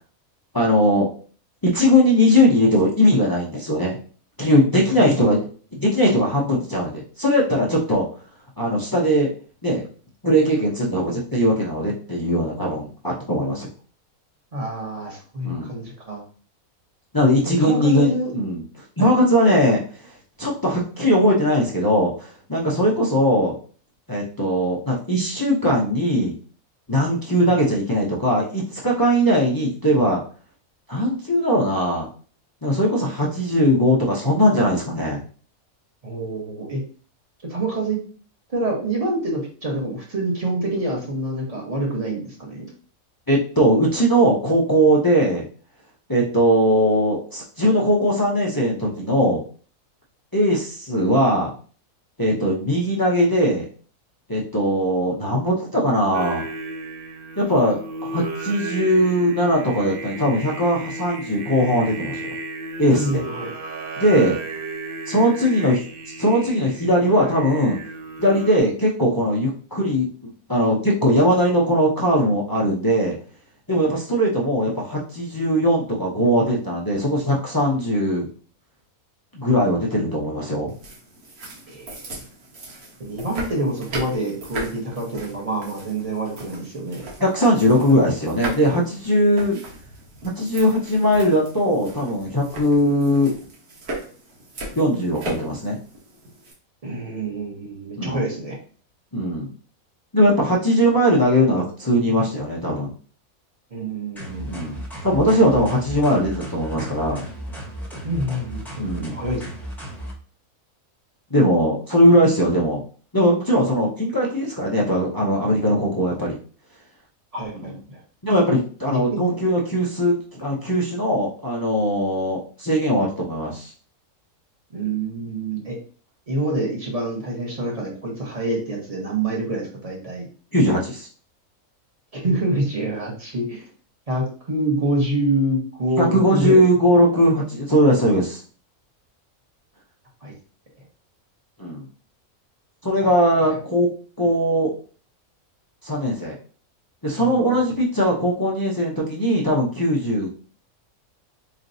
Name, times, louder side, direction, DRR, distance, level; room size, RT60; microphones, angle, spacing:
voice 1, 0.5-1.1 1.6-4.0 4.4-5.4 5.7-8.0 8.6-9.3 9.6-9.8 10.2-13.7 15.4-15.7 17.1-23.6 24.1-26.3 26.9-30.2 30.9-32.1 32.6-35.2 43.3-45.4 46.1-49.4 50.3-51.5 52.2-53.7 54.3-56.5 57.4-57.8 58.1-62.2 62.8-63.3 64.0-64.3 65.1-65.8 66.2-67.8 68.2-70.1 70.5-73.1 73.7-78.3 79.3-80.7 87.2-89.6 90.2-93.3 94.7-95.8 98.0-98.2 99.1-99.5 100.1-102.9 104.5-107.2 108.8-109.2 111.3-112.8 113.1-116.4 117.5-117.7 118.2-123.7 130.5-131.1 136.0-138.4 141.6-141.8 142.8-143.9 144.2-144.7 145.8-146.4 147.0-150.3, equal, 30° left, -3 dB, 0.4 m, -20 dB
voice 2, 14.5-16.2 17.4-18.3 19.0-19.1 36.0-36.8 37.5-38.0 38.5-42.7 62.9-63.5 81.7-82.0 83.0-87.1 96.8-98.6 103.7-104.6 108.0-109.4 117.3-118.0 118.9-119.4 124.7-125.8 126.3-130.3 132.1-133.7 134.1-136.6 140.2-140.3 143.0-143.2 147.2-147.6, right 1 dB, 30° right, -1 dB, 1.0 m, -26 dB
Singing, 56.1-68.6, right 2 dB, 65° right, 0.5 m, -34 dB
sound 1, 80.7-96.5, right 1 dB, 85° right, 1.5 m, -37 dB
sound 2, 104.2-110.1, right 1 dB, ahead, 0.8 m, -35 dB
4.1 x 3.2 x 2.6 m, 0.40 s
omnidirectional pair, 1.5 m